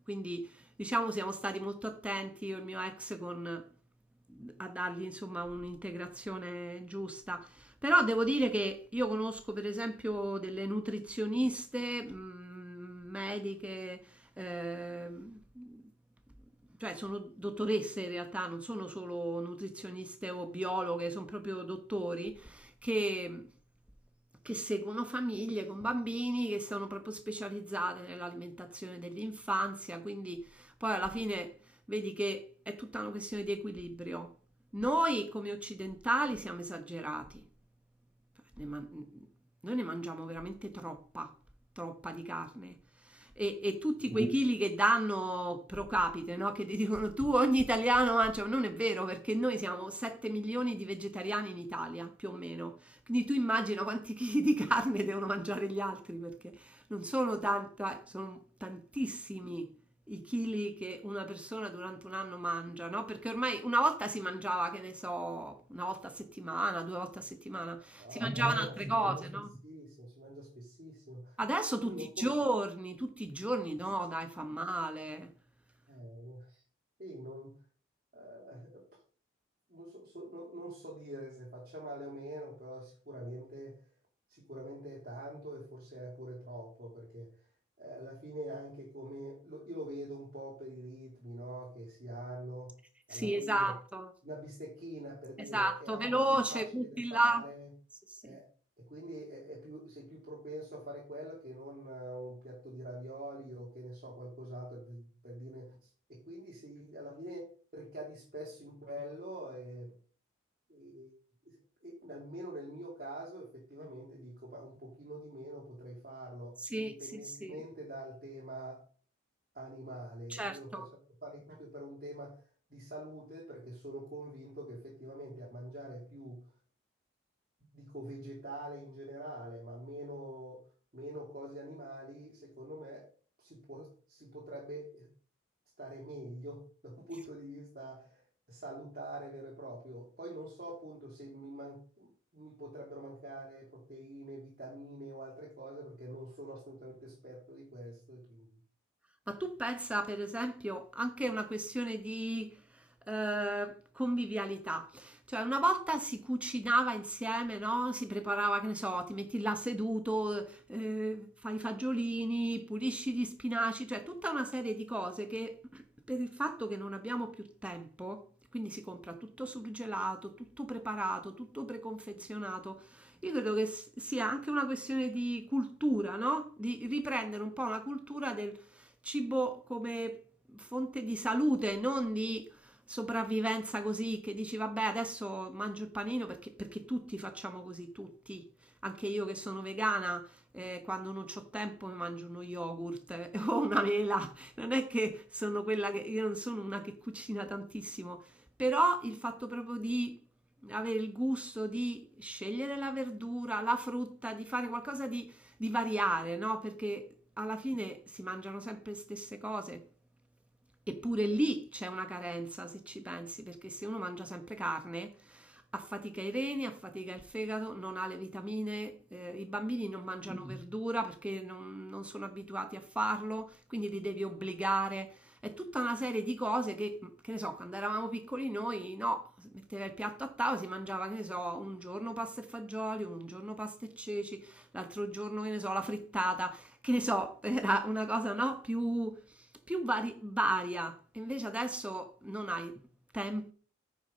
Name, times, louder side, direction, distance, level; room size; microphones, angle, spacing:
voice 1, 0.1-3.7 4.3-15.8 16.8-23.5 24.4-31.6 31.9-34.3 34.7-37.4 38.6-39.3 39.6-41.3 41.8-42.8 43.1-59.7 60.1-69.5 71.4-75.3 93.1-94.1 95.5-97.4 98.1-98.4 116.6-117.5 120.3-120.9 149.3-152.6 153.1-168.2 168.5-180.2 180.5-188.4 188.8-198.2 198.6-200.1 200.6-207.1 207.4-209.8 210.9-242.7 243.1-243.5, right 1 dB, 5° right, 1.0 m, -34 dB
voice 2, 68.0-69.2 69.6-71.4 71.8-72.3 75.9-76.6 77.0-77.6 78.1-78.8 79.7-83.8 84.3-87.3 87.8-92.7 93.1-93.7 94.2-96.1 96.5-97.7 98.2-98.4 98.8-110.0 110.7-111.2 111.5-118.8 119.5-120.9 121.2-122.4 122.7-126.4 127.7-130.6 130.9-133.1 133.4-135.1 135.8-148.5 220.1-220.3, right 1 dB, 45° right, 2.8 m, -45 dB
9.2 x 6.4 x 5.6 m
head